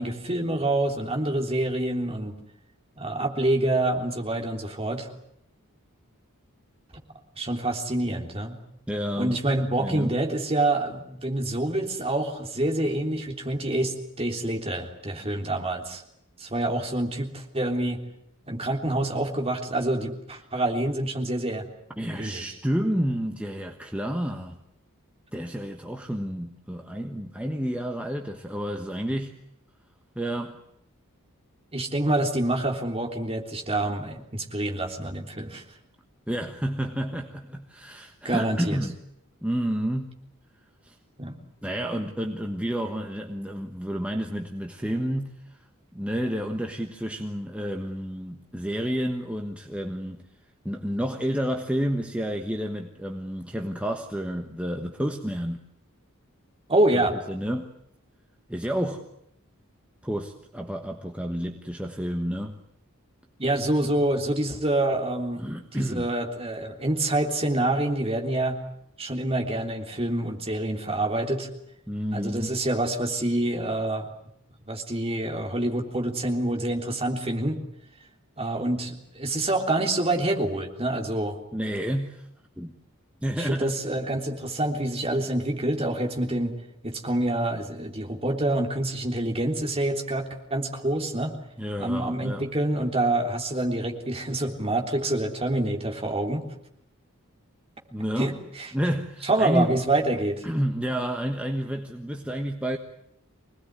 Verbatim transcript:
Filme raus und andere Serien und äh, Ableger und so weiter und so fort. Schon faszinierend, ja. Ja. Und ich meine, Walking ja. Dead ist ja, wenn du so willst, auch sehr, sehr ähnlich wie twenty-eight Days Later, der Film damals. Es war ja auch so ein Typ, der irgendwie im Krankenhaus aufgewacht ist. Also die Parallelen sind schon sehr, sehr... Ja, stimmt. Ja, ja, klar. Der ist ja jetzt auch schon ein, einige Jahre alt, aber es ist eigentlich... Ja. Ich denke mal, dass die Macher von Walking Dead sich da haben inspirieren lassen an dem Film. Ja. Garantiert. Mhm. Ja. Naja, und, und, und wie du auch wo du meintest mit, mit Filmen, ne, der Unterschied zwischen ähm, Serien und ähm, noch älterer Film ist ja hier der mit ähm, Kevin Costner, The, The Postman. Oh ja. Ist, ne? Ist ja auch postapokalyptischer Film, ne? Ja, so, so, so diese, ähm, diese äh, Endzeit-Szenarien, die werden ja schon immer gerne in Filmen und Serien verarbeitet. Mhm. Also das ist ja was, was sie, äh, was die äh, Hollywood-Produzenten wohl sehr interessant finden. Äh, und es ist auch gar nicht so weit hergeholt, ne? Also nee. Ich finde das äh, ganz interessant, wie sich alles entwickelt. Auch jetzt mit den, jetzt kommen ja die Roboter und künstliche Intelligenz ist ja jetzt gerade ganz groß, ne? Ja, am, am ja. entwickeln. Und da hast du dann direkt wieder so Matrix oder Terminator vor Augen. Ja. Schauen wir mal, wie es weitergeht. Ja, eigentlich wird, müsste eigentlich bald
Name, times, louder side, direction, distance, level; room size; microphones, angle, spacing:
voice 1, 0.0-2.4 3.0-5.1 7.4-8.6 9.2-16.0 16.4-18.0 18.5-21.7 22.2-22.4 31.7-35.6 38.3-38.8 41.2-41.3 56.7-57.2 63.4-65.5 65.7-68.6 69.0-71.5 72.1-74.1 74.7-77.6 78.4-81.4 83.4-86.5 86.8-91.3 91.8-96.4 98.2-98.7 99.2-100.5, right 1 dB, 25° right, 3.4 m, -27 dB
voice 2, 8.9-9.4 9.8-10.1 22.0-24.6 25.3-29.4 30.1-30.6 36.3-38.9 39.4-40.1 40.8-41.0 41.6-45.6 45.9-50.2 50.6-55.6 56.9-57.7 58.5-59.0 60.0-62.6 65.4-66.1 71.9-72.6 81.5-82.3 82.6-82.7 83.2-83.8 91.6-92.4 97.9-98.4 98.7-99.8 100.4-102.8, equal, 5° right, 1.3 m, -30 dB
25.5 x 19.5 x 9.8 m
head